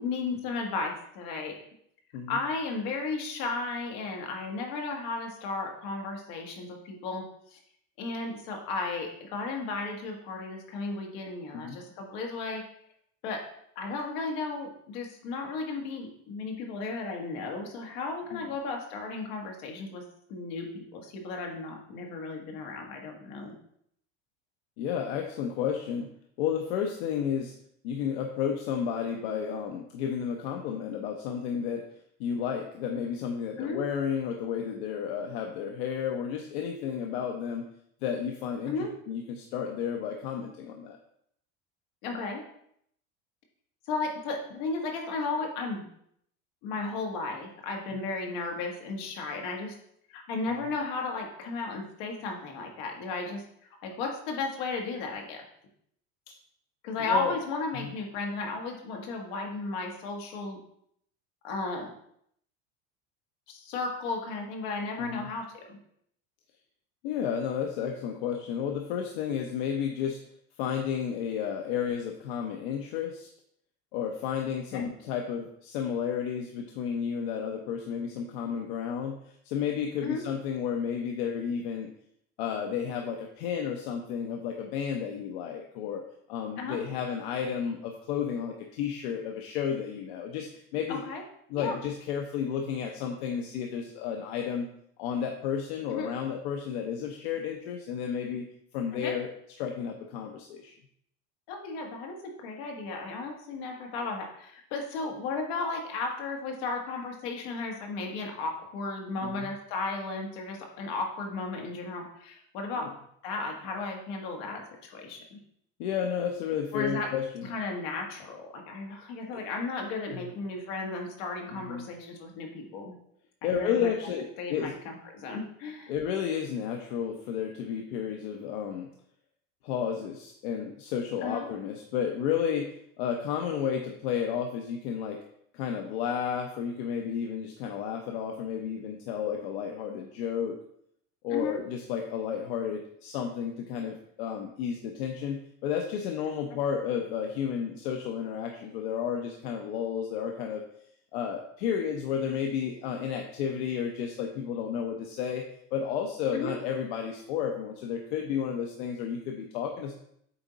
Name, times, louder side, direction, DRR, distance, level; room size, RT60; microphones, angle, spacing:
voice 1, 0.0-1.5 2.3-7.6 8.0-12.6 13.2-13.4 13.7-20.0 20.3-23.5 33.6-33.8 38.7-38.9 42.0-42.4 43.9-45.9 46.6-49.7 50.1-53.4 53.8-55.4 56.8-60.6 61.4-61.9 63.5-65.8 74.7-74.9 80.0-80.2 86.6-86.8 90.9-91.2 91.6-91.8 95.9-96.1 98.9-99.1 101.5-112.9 113.2-115.4 116.7-117.1 117.4-122.9 123.4-123.9 124.4-125.9 131.2-131.4 141.3-141.6 156.3-156.5, left 3 dB, 65° left, 1 dB, 1.6 m, -34 dB
voice 2, 24.8-26.1 26.4-27.5 27.8-31.9 32.2-37.7 38.0-41.0 50.5-50.7 57.0-57.3 57.7-57.9 65.0-65.3 67.0-70.2 70.6-73.3 73.9-79.2 79.4-81.9 82.4-86.0 86.3-91.0 91.5-94.7 95.0-98.5 98.7-99.3 99.6-100.7 109.2-109.5 112.8-112.9 115.8-117.5 120.1-120.2 121.5-121.9 123.4-124.8 125.9-128.9 129.6-135.2 135.5-140.6 141.2-150.6 151.1-155.4 155.7-159.9, left 8 dB, 80° left, 3 dB, 0.8 m, -32 dB
8.1 x 3.5 x 4.0 m, 0.70 s
cardioid pair, 175°, 32 cm